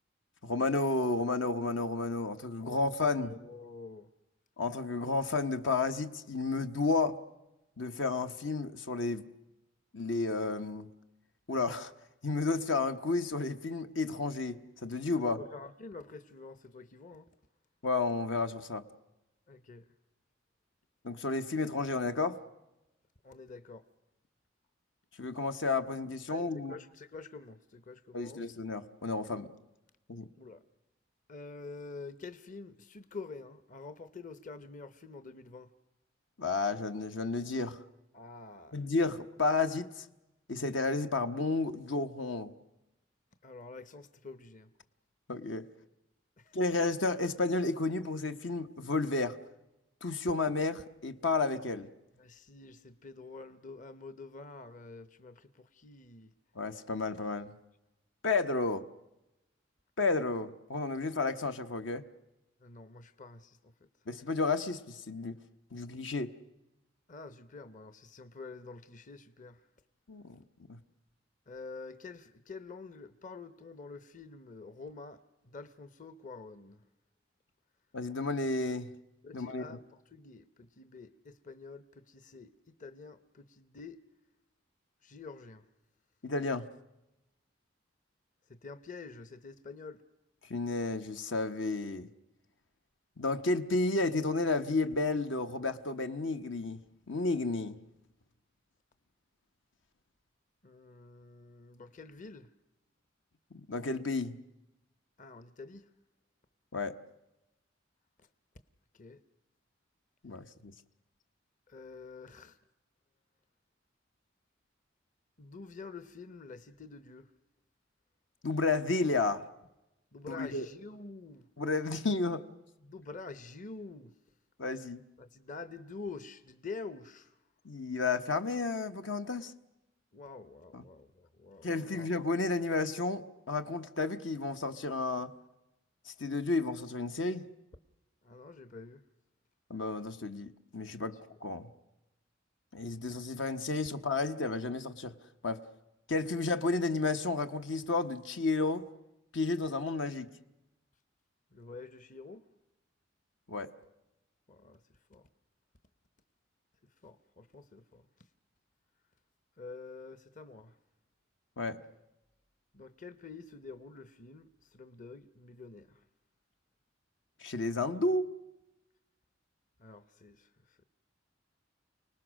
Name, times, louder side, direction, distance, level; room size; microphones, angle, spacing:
voice 1, 0.4-3.3 4.6-7.2 7.8-9.2 9.9-10.9 11.5-11.9 12.2-15.4 17.8-18.8 21.0-22.4 25.2-26.7 28.1-29.5 30.1-30.3 36.4-37.8 38.7-40.0 40.5-42.5 45.3-45.7 46.5-49.4 50.0-51.9 56.5-57.5 58.2-58.9 60.0-62.1 64.1-65.4 65.7-66.3 70.1-70.4 70.7-70.8 77.9-78.9 79.3-79.7 86.2-86.7 90.5-92.1 93.2-96.8 97.1-97.8 103.5-104.4 106.7-107.0 110.2-110.7 118.4-119.4 120.3-120.6 121.6-122.5 124.6-125.0 127.6-129.5 130.7-130.8 131.6-135.3 136.1-137.4 139.7-141.7 142.7-145.1 145.4-145.6 146.1-148.9 149.3-150.3 153.5-153.7 161.6-161.8 167.4-168.3, left 3 dB, 70° left, 1.1 m, -32 dB
voice 2, 2.6-4.1 15.2-17.3 19.5-19.9 23.2-23.9 26.3-28.5 30.4-30.6 31.3-35.7 38.1-38.8 43.4-44.7 46.4-46.6 52.1-56.3 61.0-61.1 62.6-63.9 67.1-69.7 71.5-76.8 79.2-84.0 85.0-85.7 88.5-90.0 100.6-102.5 105.2-105.9 108.2-108.3 108.9-109.2 111.7-112.6 115.4-117.3 120.1-121.5 122.8-124.1 125.2-127.4 130.1-132.1 138.2-139.0 141.0-141.2 151.5-152.4 154.5-155.3 156.8-158.1 159.6-160.8 162.7-166.0 169.8-170.8, left 4 dB, 40° left, 0.9 m, -48 dB
29.5 x 19.5 x 6.4 m
head